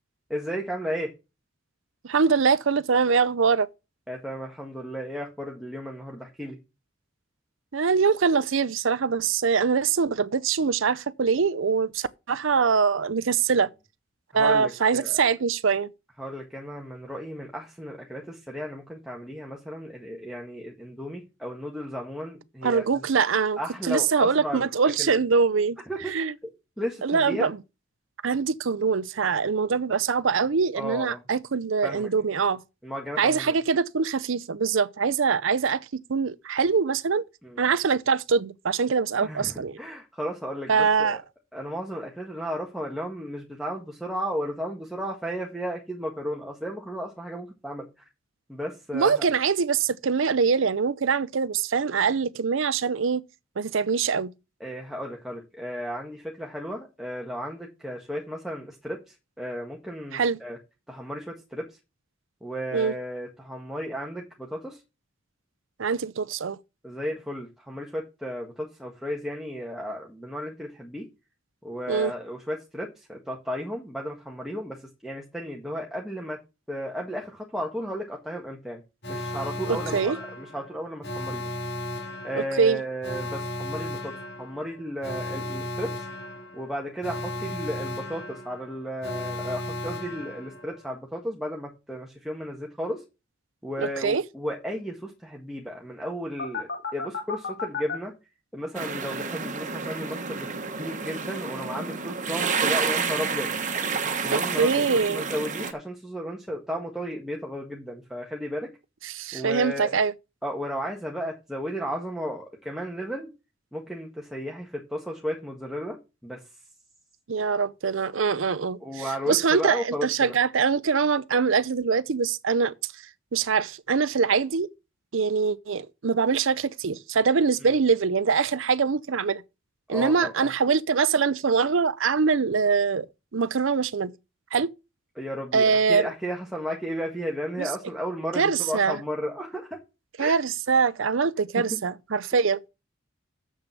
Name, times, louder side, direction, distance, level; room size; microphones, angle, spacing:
voice 1, 0.3-1.1 4.1-6.6 14.3-15.2 16.2-22.8 23.6-24.7 25.0-25.2 25.9-26.1 26.8-27.5 30.7-31.2 31.8-32.1 32.8-33.6 37.4-37.6 39.2-41.2 41.5-48.1 48.5-49.3 54.6-60.6 60.9-61.7 62.4-64.8 66.8-71.1 71.6-76.4 76.7-78.8 79.1-81.5 82.2-84.1 84.4-86.1 86.5-93.0 93.6-98.1 98.5-103.6 104.2-108.7 109.3-109.9 110.4-113.3 113.7-116.0 116.2-116.4 118.8-120.3 129.9-130.5 135.2-139.8 140.2-140.3 141.6-141.7, equal, ahead, 1.5 m, -34 dB
voice 2, 2.0-3.7 7.7-13.7 14.3-15.9 22.6-23.6 23.9-25.8 26.1-26.3 27.0-27.6 28.2-32.6 33.2-35.8 36.1-37.2 37.6-39.8 40.7-41.2 48.9-53.2 53.6-54.3 60.1-60.4 62.7-62.9 65.8-66.6 71.9-72.1 79.7-80.2 82.3-82.8 93.8-94.2 104.3-105.2 109.0-110.1 117.3-122.7 123.3-124.7 125.1-129.4 129.9-133.1 133.3-134.1 134.5-134.7 135.5-136.1 137.6-137.7 138.4-139.0 140.2-142.7, right 5 dB, 75° right, 0.6 m, -23 dB
Alarm, 79.0-90.9 96.4-98.0, left 2 dB, 55° left, 2.4 m, -35 dB
sound 1, 98.7-105.7, right 5 dB, 40° right, 1.4 m, -29 dB
7.5 x 7.0 x 6.8 m
head